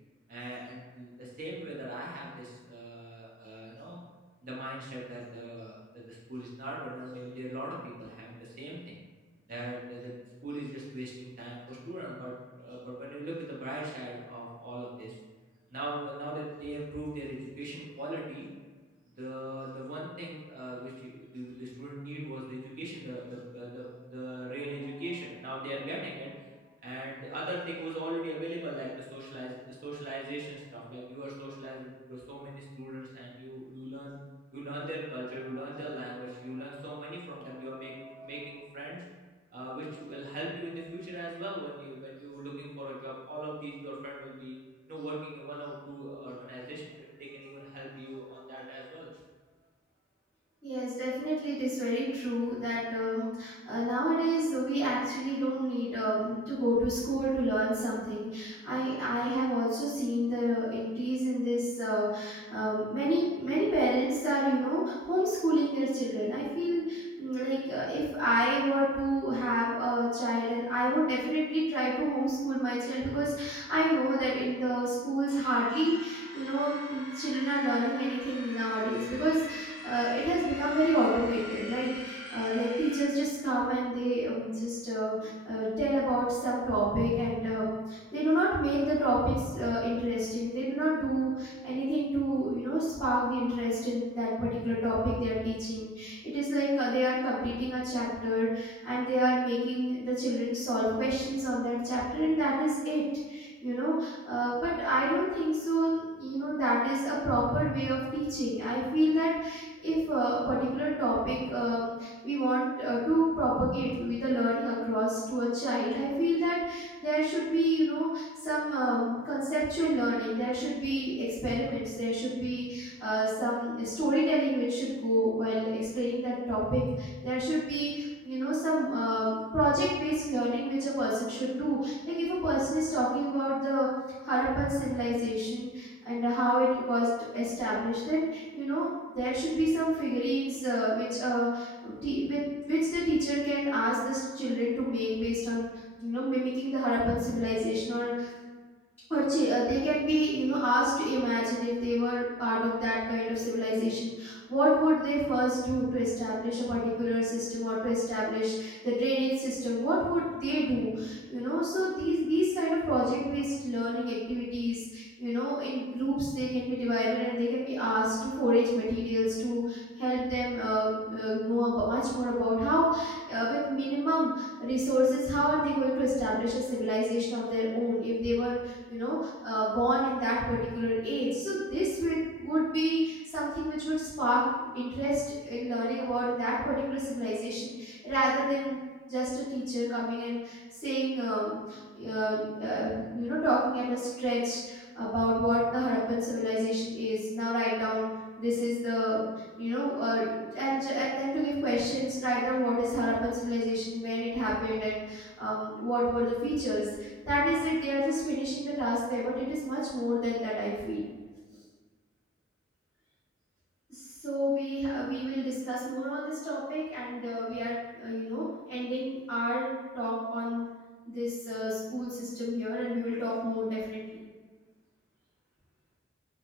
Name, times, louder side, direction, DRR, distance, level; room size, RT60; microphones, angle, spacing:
voice 1, 0.3-4.0 4.4-8.9 9.5-10.1 10.4-15.2 15.7-18.5 19.2-34.1 34.5-39.0 39.5-44.6 44.9-49.1, right 1 dB, 45° right, -5 dB, 0.6 m, -40 dB
voice 2, 50.6-133.9 134.2-137.1 137.3-145.7 146.0-148.3 149.1-184.4 184.7-188.8 189.1-198.1 198.4-199.3 199.6-211.0 213.9-220.7 221.1-224.0, equal, 10° left, -18 dB, 1.0 m, -29 dB
sound 1, 75.3-83.0, left 2 dB, 70° left, 0.9 m, -43 dB
2.8 x 2.2 x 2.4 m, 1.4 s
head